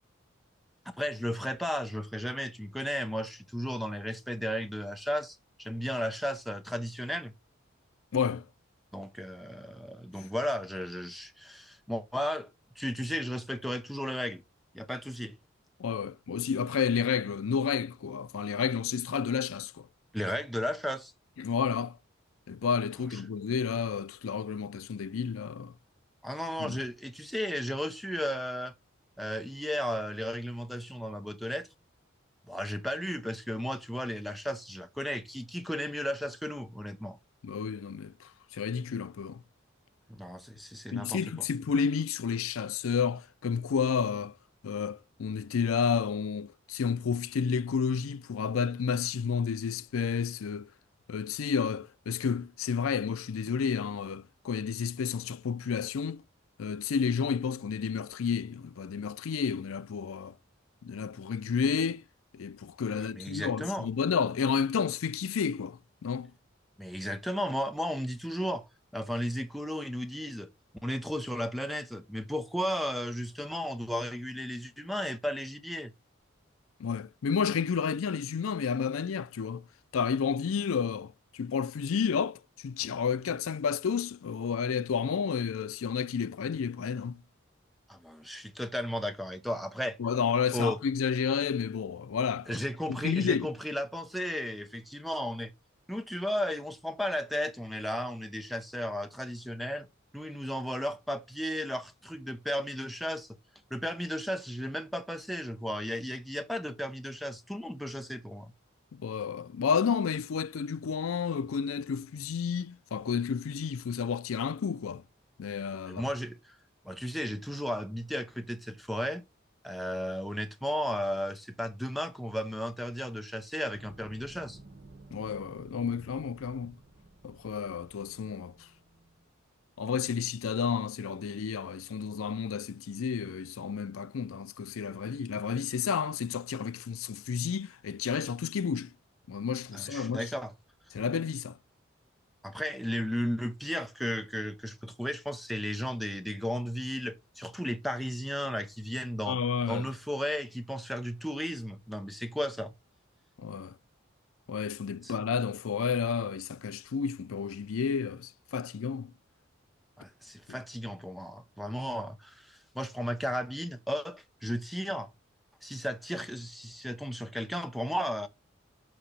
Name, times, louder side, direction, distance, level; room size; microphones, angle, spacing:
voice 1, 0.9-7.3 8.9-12.5 12.8-14.4 14.7-15.3 20.1-21.1 23.1-23.2 26.2-28.7 29.2-31.7 32.5-37.2 40.1-41.2 63.0-63.9 66.8-70.5 70.8-75.9 87.9-90.0 90.5-90.8 92.5-95.5 95.9-99.9 100.1-103.3 103.7-108.5 115.9-116.5 116.8-119.2 119.6-124.6 139.7-140.5 142.4-149.4 149.7-152.7 155.0-155.1 160.0-165.1 165.6-168.3, equal, ahead, 0.5 m, -34 dB
voice 2, 8.1-8.4 15.8-19.9 21.4-22.0 22.5-25.7 26.6-26.8 37.4-39.4 40.9-44.4 44.6-50.7 51.1-56.2 56.6-60.4 60.8-62.0 62.3-66.3 76.8-79.6 79.9-87.2 90.0-92.6 92.9-93.5 108.9-115.0 115.4-116.1 125.1-126.8 127.2-128.5 129.8-138.9 139.3-140.3 140.9-141.6 149.3-149.9 153.4-153.8 154.5-159.1 160.5-160.6, left 6 dB, 90° left, 0.4 m, -31 dB
sound 1, 123.7-129.3, right 2 dB, 45° right, 0.9 m, -54 dB
7.9 x 2.9 x 4.8 m
head